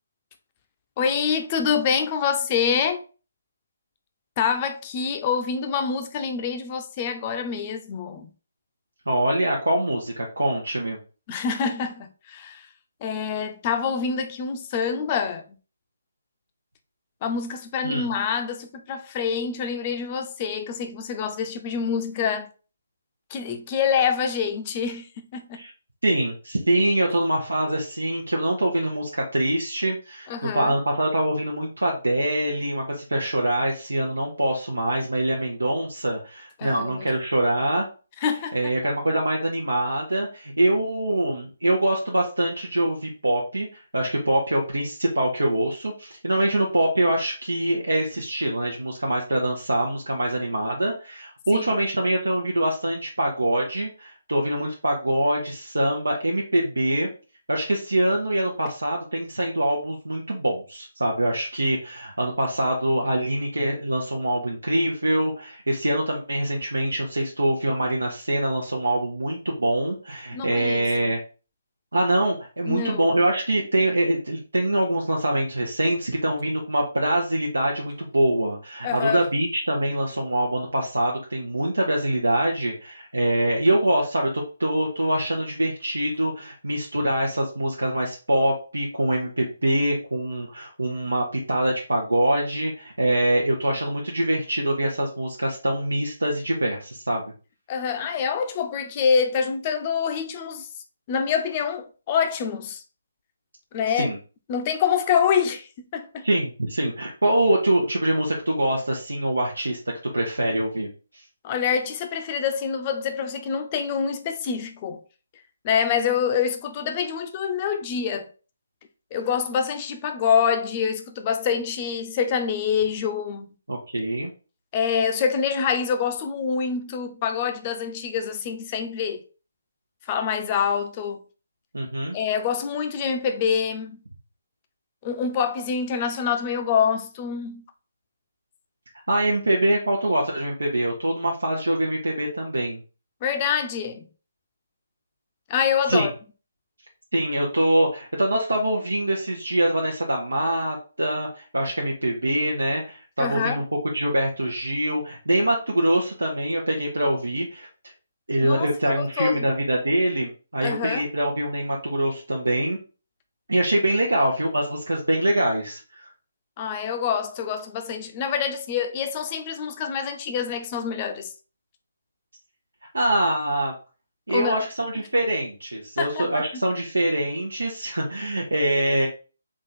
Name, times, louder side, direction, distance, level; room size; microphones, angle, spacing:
voice 1, 1.0-3.0 4.4-8.3 11.3-12.7 13.0-15.4 17.2-22.5 23.3-25.6 30.3-30.7 36.6-36.9 38.2-38.6 51.5-51.8 70.3-71.1 72.7-73.2 78.8-79.2 97.7-100.7 101.1-102.8 103.7-104.1 104.5-106.3 111.4-115.0 115.6-118.3 119.1-123.5 124.7-129.2 130.1-131.2 132.1-134.0 135.0-137.6 143.2-144.1 145.5-146.1 153.2-153.6 158.4-159.4 160.6-161.1 166.6-171.3 174.3-174.7 176.0-176.6, left 7 dB, 30° left, 0.5 m, -26 dB
voice 2, 9.1-11.0 17.8-18.1 25.5-25.7 26.0-37.8 38.5-57.1 57.5-71.2 71.9-97.2 104.0-104.2 106.2-109.8 110.1-110.9 111.1-111.2 123.7-124.3 131.7-132.2 139.1-142.8 145.9-146.1 147.1-153.6 153.9-157.7 158.3-162.8 163.5-166.1 172.9-173.7 174.3-179.1, right 1 dB, 90° right, 0.8 m, -24 dB
3.7 x 2.4 x 4.0 m
figure-of-eight pair, 150°, 0 cm